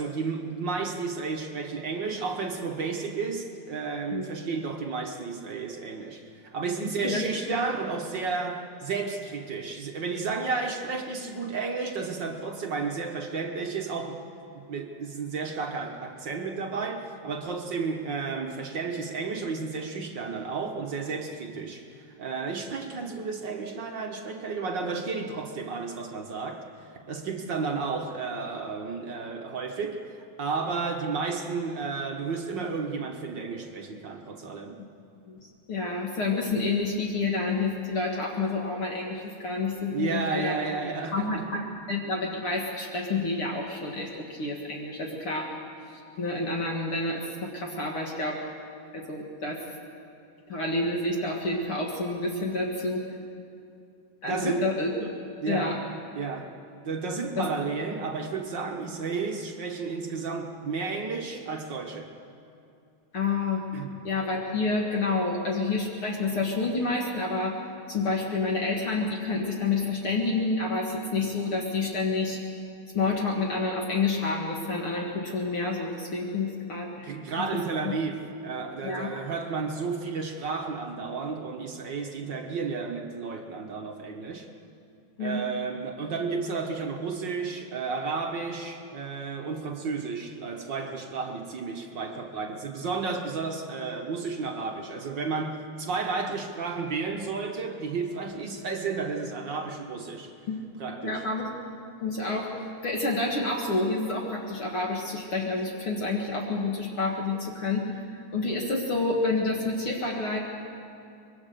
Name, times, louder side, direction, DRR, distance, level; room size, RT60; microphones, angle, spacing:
voice 1, 0.0-14.2 14.5-34.8 39.9-41.5 54.2-54.7 55.4-55.8 56.1-56.6 56.8-62.1 63.7-63.9 77.0-84.5 85.2-100.3 100.8-101.3, right 4 dB, 55° right, 2 dB, 1.4 m, -32 dB
voice 2, 7.0-7.6 35.3-40.6 41.1-45.6 45.9-48.4 48.9-49.6 50.5-53.0 54.2-55.1 55.5-55.8 57.4-57.5 63.1-63.6 64.0-67.6 67.9-72.4 72.9-77.1 77.4-77.5 77.8-77.9 78.8-79.1 85.2-85.4 100.5-100.6 101.0-101.5 102.0-110.4, left 3 dB, 50° left, -1 dB, 2.5 m, -29 dB
25.0 x 22.5 x 6.8 m, 2.6 s
omnidirectional pair, 3.3 m